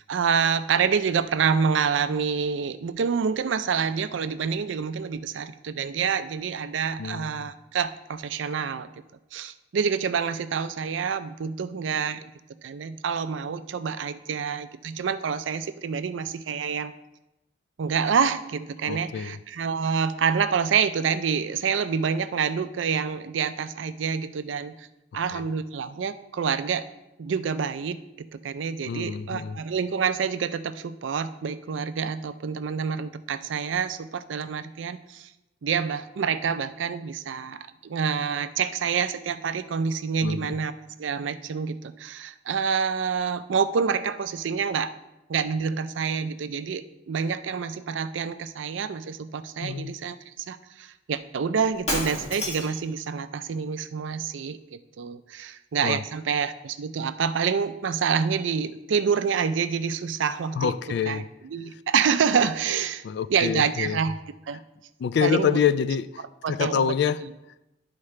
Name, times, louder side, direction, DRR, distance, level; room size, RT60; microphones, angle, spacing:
voice 1, 0.1-8.9 9.3-12.3 12.6-16.9 17.8-24.9 25.1-26.8 27.2-28.0 28.4-35.3 35.6-40.7 41.0-44.9 45.3-50.2 50.5-54.6 55.0-60.7 61.1-61.2 61.5-63.0 63.3-64.2 64.5-64.6 65.2-65.6 66.4-66.9, right 6 dB, 90° right, 12 dB, 0.4 m, -27 dB
voice 2, 7.0-7.5 18.9-19.4 25.3-25.5 28.9-29.6 40.2-40.6 49.6-49.9 55.8-56.0 60.6-61.2 63.0-64.0 65.0-67.2, left 7 dB, 65° left, 14 dB, 0.3 m, -26 dB
Shatter, 51.9-52.8, left 1 dB, 35° left, 1.7 m, -29 dB
11.5 x 4.8 x 3.2 m, 0.96 s
head